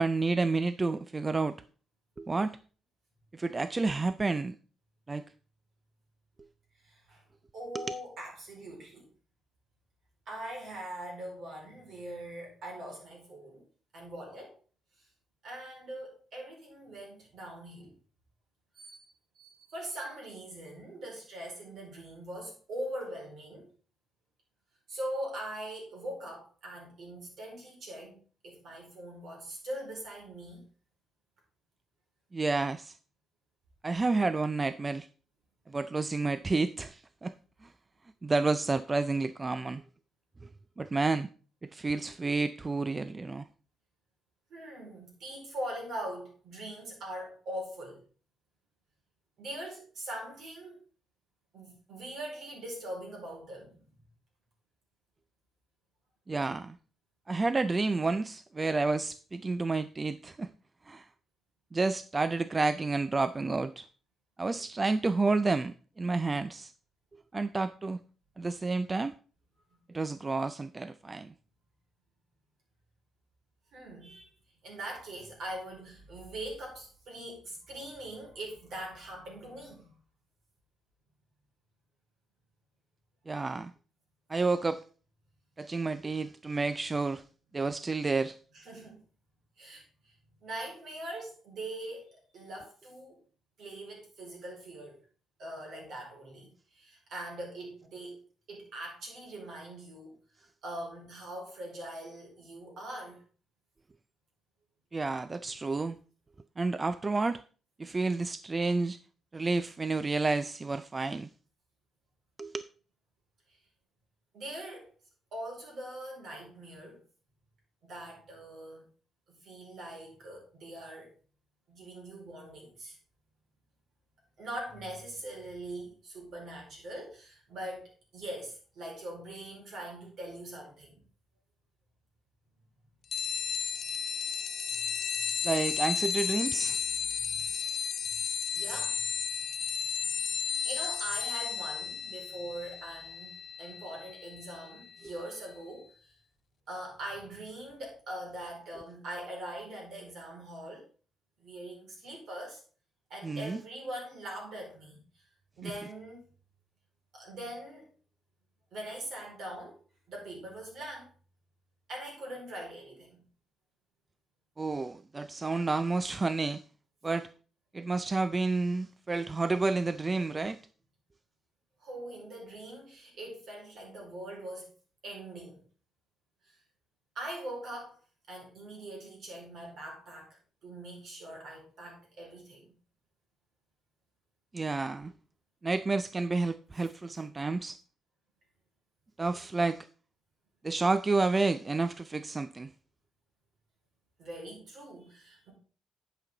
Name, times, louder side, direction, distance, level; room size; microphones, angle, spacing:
voice 1, 0.0-1.6 2.2-2.6 3.3-4.6 5.1-5.3 7.7-7.9 32.3-33.0 33.8-35.1 35.7-37.3 37.6-37.7 38.2-39.8 40.8-41.3 41.6-43.5 56.3-56.8 57.3-60.5 60.9-61.1 61.7-63.9 64.4-66.7 67.3-68.0 68.4-69.1 69.9-71.3 83.3-83.7 84.3-84.8 85.6-87.2 87.5-88.4 104.9-106.0 106.6-107.4 107.8-109.0 109.3-111.3 112.4-112.5 135.4-136.8 145.0-145.1 153.2-153.6 155.6-155.7 164.6-166.6 167.0-167.3 167.7-170.6 184.5-185.1 185.6-187.8 189.2-189.9 190.6-192.7, right 3 dB, 25° right, 0.3 m, -30 dB
voice 2, 6.8-7.2 7.5-9.1 10.3-13.6 13.9-14.6 15.4-18.0 18.7-23.7 24.9-28.2 28.4-30.6 44.5-48.0 49.4-50.8 51.5-53.8 73.7-74.3 74.6-79.9 88.5-89.0 89.6-90.1 90.4-93.2 93.6-95.0 95.4-98.2 98.5-103.2 114.3-114.9 115.3-117.0 117.8-118.9 119.3-121.1 121.7-123.0 124.4-131.0 133.4-133.5 134.7-134.8 135.1-135.2 137.2-137.5 138.0-138.1 138.5-139.0 140.3-140.4 140.6-145.9 146.7-150.9 151.4-152.6 153.1-155.2 155.6-156.3 157.1-157.9 158.7-159.8 160.1-161.1 161.9-163.2 171.8-174.7 175.0-175.6 176.4-176.6 177.1-178.0 178.3-182.7 194.2-195.5, right 1 dB, 65° right, 4.5 m, -42 dB
sound 1, 133.1-145.2, left 7 dB, 55° left, 0.5 m, -33 dB
10.5 x 6.0 x 3.8 m
cardioid pair, 90°, 0 cm